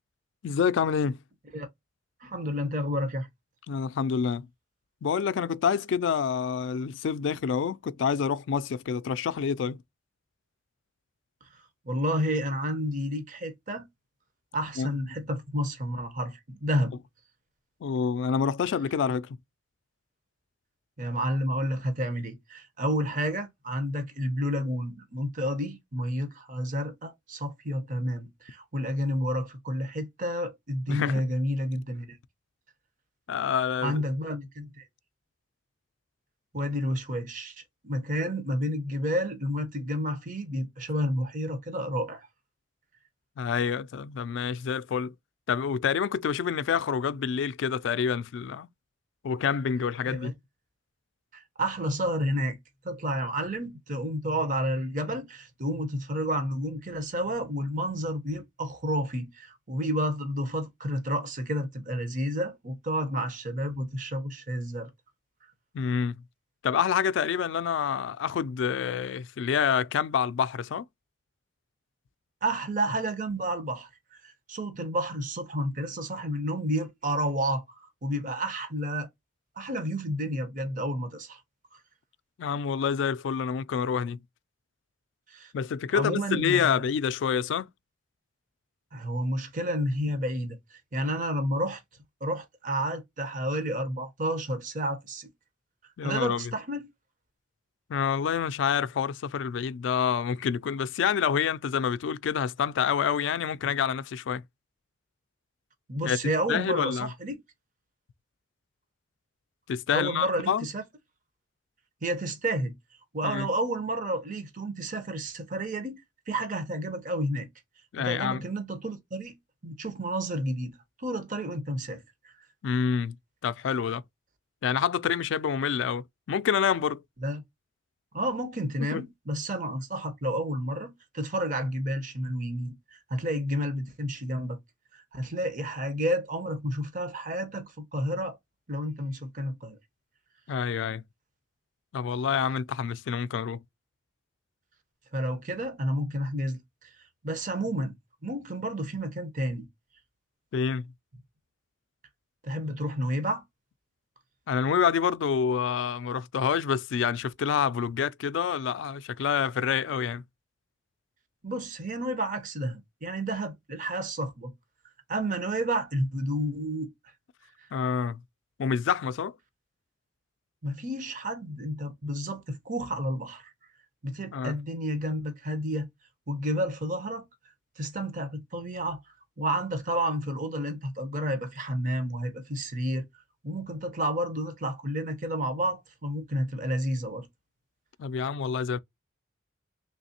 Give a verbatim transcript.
ازيك عامل ايه؟ إيه، الحمد لله. انت إيه اخبارك يا احمد؟ انا الحمد لله. بقول لك انا كنت عايز كده، الصيف داخل اهو، كنت عايز اروح مصيف كده، ترشح لي ايه طيب؟ والله انا عندي ليك حته، اه. احسن حته في مصر من الحرف دهب. وانا ما رحتش قبل كده على فكرة. يا معلم اقول لك هتعمل ايه. اول حاجه عندك البلو لاجون، المنطقه دي ميتها زرقاء صافيه تمام، والاجانب وراك في كل حته، الدنيا جميله جدا هناك. آه، عندك بقى مكان تاني، وادي الوشواش، مكان ما بين الجبال، المياه بتتجمع فيه، بيبقى شبه البحيره كده، رائع. ايوه، طب طب ماشي زي الفل. طب وتقريبا كنت بشوف ان فيها خروجات بالليل كده تقريبا في ال... وكامبينج والحاجات دي. احلى سهر هناك، تطلع يا معلم تقوم تقعد على الجبل، تقوم وتتفرجوا على النجوم كده سوا، والمنظر بيبقى خرافي. وبيبقى برضه فقرة رقص كده بتبقى لذيذة، وبتقعد مع الشباب وتشربوا الشاي الزرد. امم طب احلى حاجة تقريبا ان انا اخد آه، في اللي هي كامب على البحر، صح؟ احلى حاجة جنب على البحر، صوت البحر الصبح وانت لسه صاحي من النوم بيبقى روعة، وبيبقى احلى احلى فيو في الدنيا بجد اول ما تصحى. يا عم والله زي الفل، انا ممكن اروح دي. بس فكرتها بس عموما اللي هي بعيدة شوية، صح؟ هو مشكلة إن هي بعيدة. يعني أنا لما رحت رحت قعدت حوالي اربعتاشر ساعة في السكة. يا هتقدر نهار ابيض. تستحمل؟ آه، والله مش عارف حوار السفر البعيد ده. ممكن يكون، بس يعني لو هي انت زي ما بتقول كده هستمتع قوي قوي، يعني ممكن اجي على نفسي شويه. هي بص، هي أول تستاهل مرة ولا؟ صح ليك. تستاهل ان أول انا مرة ليك اطلع؟ تسافر، هي تستاهل. ولو مم. أول مرة ليك تقوم تسافر السفرية دي، في حاجة هتعجبك أوي هناك. لا يا هتعجبك عم. إن أنت طول الطريق بتشوف مناظر جديدة طول الطريق وأنت مسافر. امم طب حلو ده. يعني حتى الطريق مش هيبقى ممل قوي، ممكن انام برضه. ده اه ممكن تنام، بس انا انصحك لو اول مره تتفرج على الجبال شمال ويمين، هتلاقي الجمال بتمشي جنبك، هتلاقي حاجات عمرك ما شفتها في حياتك في القاهره لو انت من سكان القاهره. ايوه ايوه. طب والله يا عم انت حمستني، ممكن اروح. فلو كده انا ممكن احجز لك. بس عموما ممكن برضو في مكان تاني. فين؟ تحب تروح نويبع؟ انا نويبع دي برضو آه، ما رحتهاش، بس يعني شفت لها فلوجات كده، لا شكلها في الرايق قوي يعني. بص، هي نويبع عكس دهب، يعني دهب للحياه الصخبه، اما نويبع الهدوء. اه. ومش زحمه، صح؟ مفيش حد، انت بالظبط في كوخ على البحر، بتبقى اه. الدنيا جنبك هادية، والجبال في ظهرك، تستمتع بالطبيعة. وعندك طبعا في الأوضة اللي انت هتأجرها هيبقى في حمام وهيبقى في سرير، وممكن تطلع برضه نطلع كلنا كده مع بعض، فممكن هتبقى لذيذة برضه. طب يا عم والله زي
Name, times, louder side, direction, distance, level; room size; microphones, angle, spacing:
voice 1, 0.4-1.2 3.7-4.5 5.0-9.8 14.8-14.9 17.8-19.4 30.9-31.3 33.3-34.0 43.4-45.1 45.5-48.7 49.2-50.3 65.7-66.1 66.6-70.8 82.4-84.2 85.5-87.7 96.0-96.5 97.9-104.4 106.0-106.2 106.5-107.1 109.7-110.7 113.2-113.5 117.9-118.4 122.6-123.2 123.4-124.0 124.6-127.0 128.9-129.0 140.5-141.0 141.9-143.6 150.5-150.9 154.5-160.2 167.7-168.2 168.6-169.4 174.3-174.5 188.0-188.8, left 7 dB, 75° left, 0.3 m, -27 dB
voice 2, 2.2-3.3 11.9-13.9 14.5-16.9 21.0-32.2 33.8-34.8 36.5-42.3 50.1-50.3 51.3-52.6 52.8-64.9 72.4-79.1 79.6-81.4 85.3-85.5 85.9-86.8 88.9-91.8 92.2-95.3 96.0-96.9 105.9-107.4 109.9-110.8 112.0-112.7 113.1-116.0 116.3-117.5 118.0-119.4 119.6-120.8 121.0-122.3 127.2-127.4 128.1-134.6 134.9-138.4 138.7-139.8 145.1-146.6 147.2-147.9 148.2-149.7 152.4-153.4 161.4-164.5 165.1-166.9 167.6-167.7 170.6-173.5 174.0-175.9 176.3-177.3 177.8-179.0 179.4-183.0 183.4-187.3, equal, 45° right, 0.8 m, -30 dB
3.3 x 3.2 x 2.7 m
head